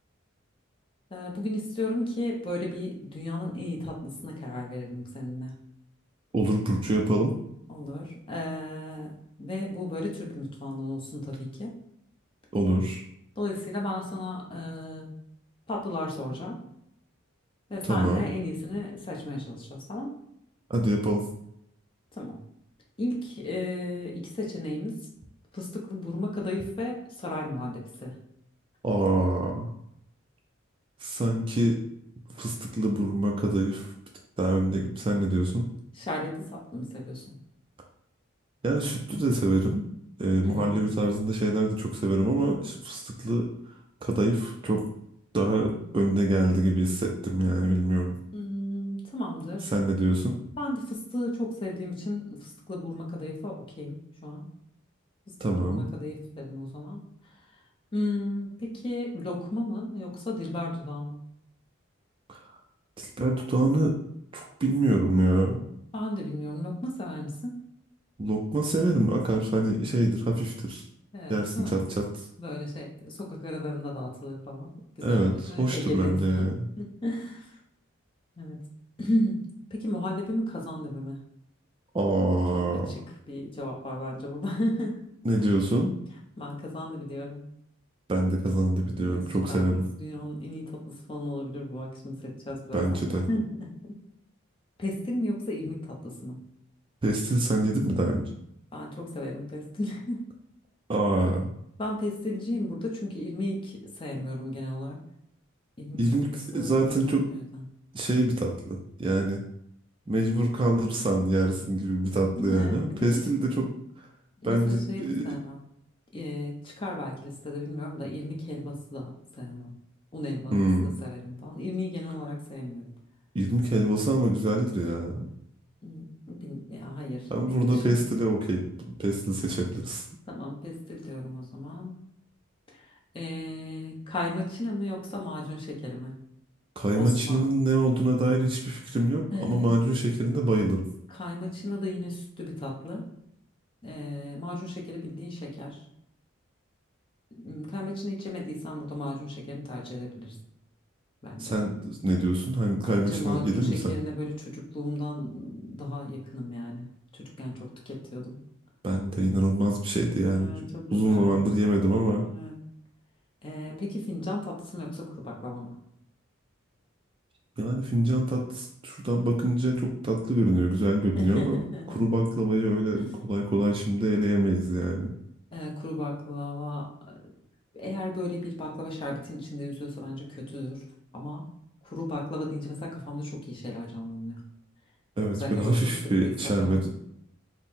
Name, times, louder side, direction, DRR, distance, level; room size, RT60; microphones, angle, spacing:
voice 1, 1.1-5.6 7.7-9.1 9.4-11.7 13.4-15.1 15.7-16.6 17.7-20.1 22.2-22.4 23.0-25.1 25.5-28.2 36.0-37.2 40.4-40.8 45.8-46.0 48.3-49.7 50.6-54.5 55.5-57.0 57.9-61.2 65.9-67.5 71.1-71.8 72.4-77.5 78.4-78.6 79.0-81.2 83.3-85.0 86.4-87.4 89.1-89.2 89.5-89.7 90.0-90.8 91.1-92.9 93.3-93.4 93.8-94.0 94.8-96.4 98.7-100.2 101.8-105.0 105.8-106.0 106.5-107.2 107.5-107.6 112.2-113.2 114.4-115.6 116.1-119.7 120.1-120.6 121.0-122.9 125.8-128.0 130.3-132.0 133.1-136.1 136.9-137.4 139.3-139.8 141.1-143.1 143.8-145.8 147.4-150.4 151.2-151.6 152.8-156.9 157.1-158.4 159.9-161.4 162.3-162.6 163.4-165.8 171.2-172.0 172.9-173.0 175.5-177.3 177.7-180.8 181.1-181.5 181.8-184.5 185.4-185.8 186.2-186.3 186.6-186.9, left 1 dB, 25° left, -1 dB, 0.6 m, -34 dB
voice 2, 6.3-7.3 12.5-13.1 17.8-18.3 20.7-21.2 28.8-29.7 31.0-31.8 32.3-33.9 34.4-35.7 38.6-39.9 40.2-43.4 44.0-44.9 45.3-48.2 49.7-50.4 55.4-55.9 62.3-62.4 63.0-63.9 64.3-65.6 68.2-70.8 71.3-72.3 75.0-76.7 81.9-82.9 85.2-85.9 88.1-89.9 92.7-93.2 97.0-98.3 100.9-101.5 106.0-107.3 107.9-109.4 110.1-113.7 114.4-115.4 120.5-121.0 123.3-125.3 127.3-128.7 129.0-130.0 136.8-140.9 151.4-154.0 158.8-160.5 160.9-162.2 167.6-171.6 171.9-175.1 185.2-186.9, right 1 dB, 25° right, 1 dB, 0.3 m, -25 dB
4.2 x 2.0 x 3.6 m, 0.74 s
head